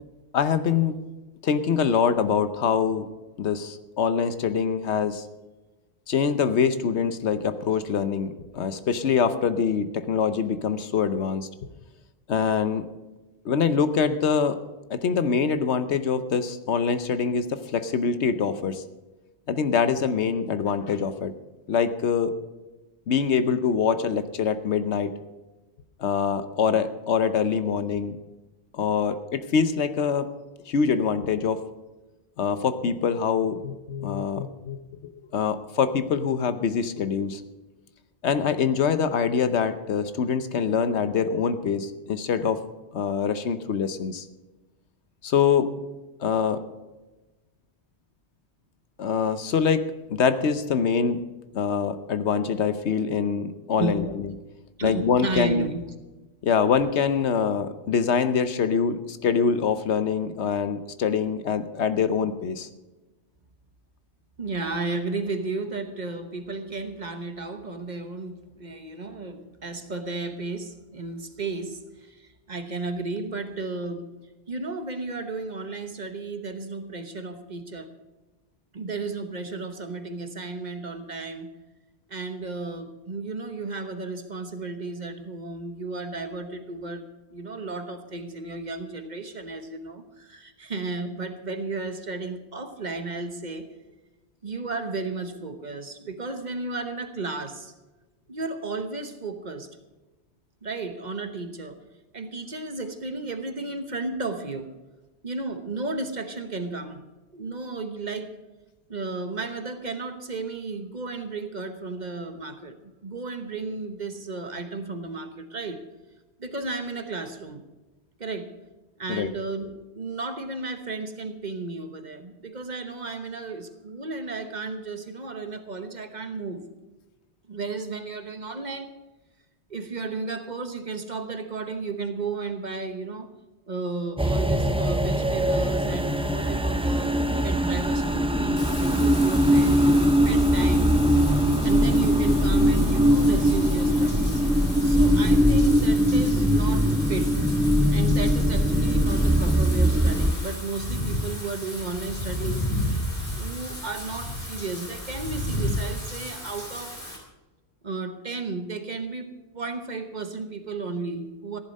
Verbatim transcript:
I have been thinking a lot about how this online studying has changed the way students like approach learning, uh, especially after the technology becomes so advanced. And when I look at the, I think the main advantage of this online studying is the flexibility it offers. I think that is the main advantage of it. Like uh, being able to watch a lecture at midnight uh, or at, or at early morning, or it feels like a huge advantage of uh, for people how uh, uh, for people who have busy schedules. And I enjoy the idea that uh, students can learn at their own pace instead of uh, rushing through lessons. So, uh, uh, so like that is the main uh, advantage I feel in online learning. Like one I can, agree. yeah, one can uh, design their schedule schedule of learning and studying at, at their own pace. Yeah, I agree with you that uh, people can plan it out on their own, uh, you know, as per their pace in space. I can agree, but uh, you know, when you are doing online study, there is no pressure of teacher. There is no pressure of submitting assignment on time, and uh, you know, you have other responsibilities at home. You are diverted toward, you know, lot of things in your young generation, as you know. But when you are studying offline, I'll say you are very much focused, because when you are in a class, you're always focused, right, on a teacher, and teacher is explaining everything in front of you. You know, no distraction can come. No, like, uh, my mother cannot say me, go and bring curd from the market, go and bring this uh, item from the market, right? Because I am in a classroom, correct? And Right. uh, not even my friends can ping me over there, because I know I'm in a school and I can't just, you know, or in a college I can't move. Whereas when you're doing online, if you are doing a course, you can stop the recording, you can go and buy, you know, uh, all this uh, vegetables and put in your box, you can drive a scooty, you can go with your friends, you can spend time, and then you can come and, you know, resume your studies. So I think that is not fit, and that is actually not the proper way of studying. But mostly people who are doing online studies, who are not serious, they can be serious, I'll say out of uh, ten, there can be zero point zero point five percent people only who are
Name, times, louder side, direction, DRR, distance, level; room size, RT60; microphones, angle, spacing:
voice 1, 0.3-1.0 1.4-3.1 3.4-5.2 6.1-11.5 12.3-12.9 13.4-14.6 14.9-18.8 19.5-21.3 21.7-22.4 23.1-25.1 26.0-28.2 28.7-30.3 30.7-31.6 32.4-34.8 35.3-37.4 38.2-42.6 42.9-44.2 45.2-45.7 46.2-46.6 49.0-49.8 50.1-51.2 51.5-54.3 54.8-55.7 56.4-62.7 119.1-119.3, left 6 dB, 75° left, 11 dB, 1.1 m, -24 dB
voice 2, 54.8-55.9 64.4-74.1 74.5-77.9 78.7-81.5 82.1-93.7 94.4-97.7 98.3-99.7 100.6-101.8 102.1-104.7 105.2-107.0 107.3-108.3 108.9-115.8 116.4-117.6 118.2-118.6 119.0-126.7 127.5-128.9 129.7-133.3 133.7-141.0 141.6-144.4 144.8-147.4 147.9-153.0 153.4-157.0 157.8-161.6, right 3 dB, 40° right, 8 dB, 1.2 m, -33 dB
sound 1, 134.2-150.3, equal, 10° right, 0.4 m, -21 dB
Wind / Rain, 138.6-157.2, left 1 dB, 50° left, 3.3 m, -34 dB
14.5 x 11.0 x 5.3 m, 1.1 s
omnidirectional pair, 1.1 m